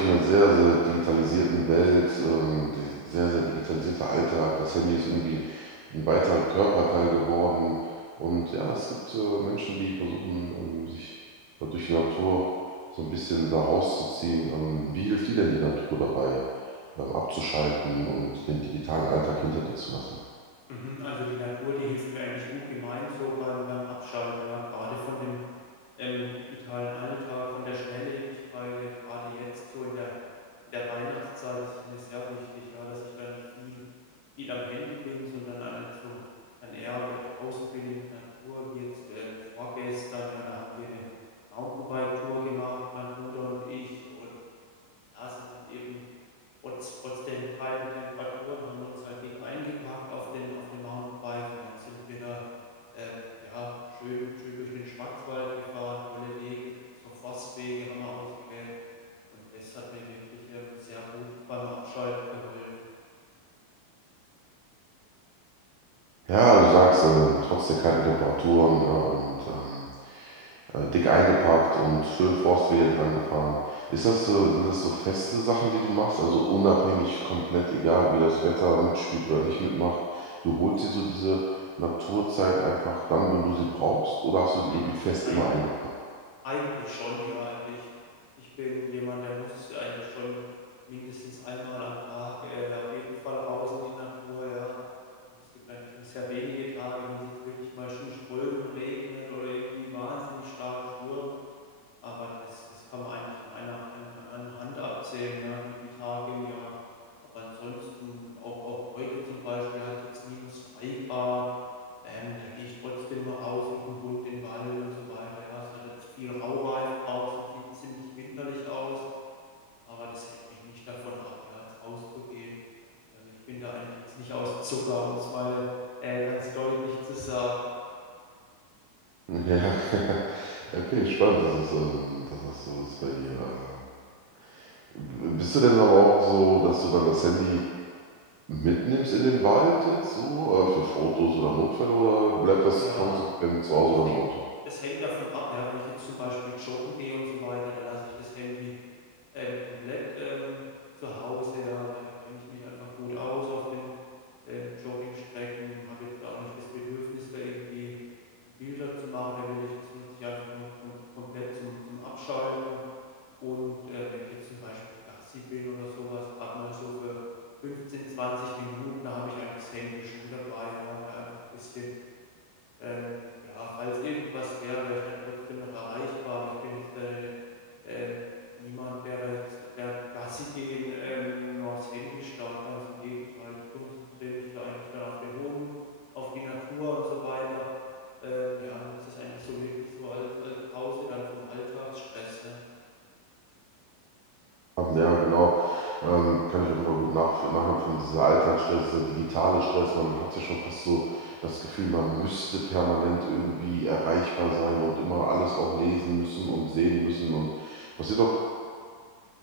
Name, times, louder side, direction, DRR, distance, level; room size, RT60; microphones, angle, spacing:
voice 1, 0.0-7.9 8.2-11.1 11.6-12.4 12.9-16.4 17.0-20.1 66.3-85.9 129.3-133.8 134.5-137.6 138.5-144.3 194.8-208.3, right 3 dB, 80° right, -4 dB, 1.8 m, -25 dB
voice 2, 20.7-25.4 26.0-26.3 26.6-29.5 29.7-30.1 30.7-33.8 34.4-36.2 36.6-41.0 41.5-44.4 45.1-46.0 46.6-52.4 52.9-56.7 57.0-58.7 59.3-62.7 84.7-85.6 86.4-87.9 88.4-90.4 90.9-94.7 95.7-101.3 102.0-106.7 107.3-109.9 110.2-111.4 112.0-115.7 116.1-119.0 119.9-122.0 122.3-122.5 123.1-125.6 126.0-127.5 140.4-140.7 142.8-143.2 144.0-144.2 144.7-148.7 149.3-150.6 151.0-153.9 154.4-157.9 158.6-162.8 163.4-164.8 165.1-167.2 167.6-171.9 172.8-177.3 177.8-178.3 178.6-179.4 179.7-185.7 186.1-187.6 188.2-192.6, left 2 dB, 80° left, -6 dB, 3.1 m, -36 dB
7.2 x 2.8 x 5.8 m, 2.1 s
omnidirectional pair, 4.2 m